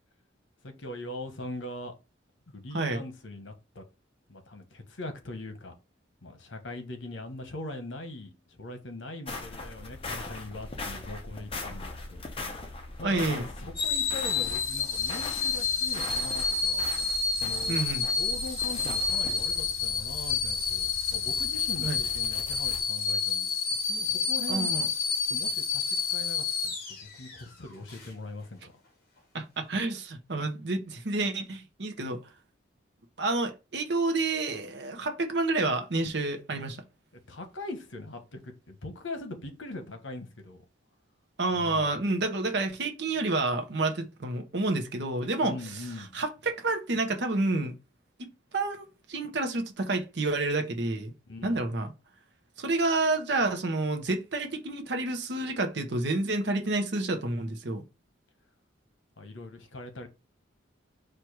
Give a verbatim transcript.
さっきは岩尾さんがフリーはい。ランスになった、まあ多分哲学というか、まあ社会的にあんま将来ない、将来性ないモデルだよね、会社員はっていう方向で言ったんですけど、ただはい。そこに至るのは別になんか年収が低いのかなとか、そのうんうん。労働環境もかなり悪かったのかなみたいなことを、まあ、僕自身のはい。経験に当てはめて考えちゃうんですけど、そ、そこら辺、ちょあっともし差し支えなかったら、ちょっと僕にこっそり教えてもらえませんか？あ。あまあぜ全然いいですけど、あの、営業ではっぴゃくまんぐらいは年収ありました。高いっすよね、はっぴゃくって。僕からするとびっくりして高いんですけど。うああ、うん、ん。だから、だから平均よりはもらってたと思思うんですけど、でうんうも、ん。はっぴゃくまんってなんか多分、一般人からすると高いって言われるだけで、うん。なんだろうな。それが、じゃあ、その、絶対的に足りる数字かっていうと、全然足りてない数字だと思うんですよ。あ、いろいろ引かれたり。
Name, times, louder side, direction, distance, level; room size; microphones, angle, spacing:
voice 1, 0.6-1.9 2.5-3.8 4.3-5.7 6.2-12.2 13.0-16.9 17.3-17.8 18.1-23.5 23.9-24.7 25.3-28.7 37.3-40.6 41.5-42.0 45.4-46.1 51.3-51.7 59.2-60.1, left 2 dB, 75° left, 1.0 m, -41 dB
sound 1, 9.3-22.8, left 2 dB, 30° left, 0.7 m, -41 dB
voice 2, 13.0-13.5 17.7-18.1 21.8-22.0 24.5-24.9 29.3-32.3 33.2-36.8 41.4-45.5 46.1-47.7 48.2-51.1 51.4-51.9 52.6-57.8, right 2 dB, 60° right, 0.8 m, -29 dB
sound 2, 13.8-27.4 27.9-28.1, left 5 dB, 50° left, 1.3 m, -29 dB
4.5 x 2.5 x 4.6 m
head